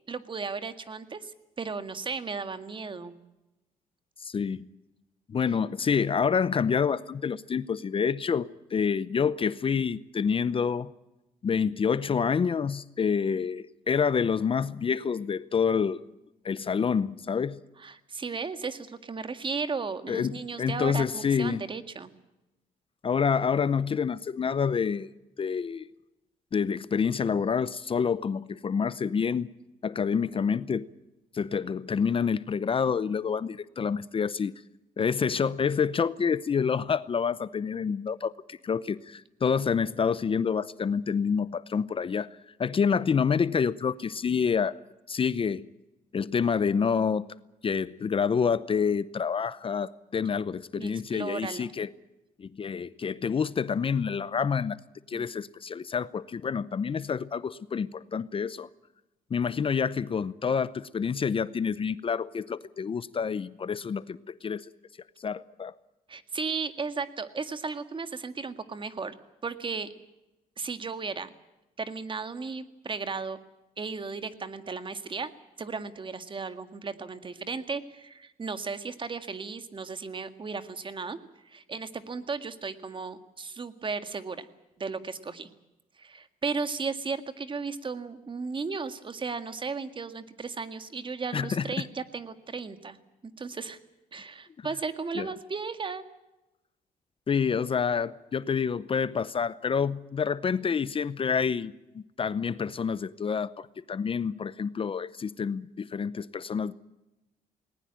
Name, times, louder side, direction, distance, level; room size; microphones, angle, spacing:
voice 1, 0.1-3.1 17.8-22.1 35.0-35.4 50.7-51.7 55.1-55.3 66.1-69.2 69.4-69.9 70.6-71.3 71.8-73.4 73.8-75.3 75.6-81.2 81.5-84.5 84.8-85.5 86.0-93.0 93.4-93.8 94.1-96.0, right 4 dB, 35° right, 1.9 m, -35 dB
voice 2, 4.2-4.7 5.3-10.9 11.4-16.0 16.4-17.6 20.1-21.6 23.0-25.1 25.4-25.9 26.5-29.5 29.8-30.9 31.3-34.5 35.0-42.3 42.6-44.8 45.1-45.7 46.1-47.2 47.6-51.9 52.4-54.8 55.1-58.7 59.3-64.7 65.2-65.7 91.3-91.7 94.6-94.7 95.1-95.3 97.3-106.7, left 6 dB, 35° left, 0.7 m, -28 dB
19.5 x 19.5 x 8.8 m
cardioid pair, 95°, 15 cm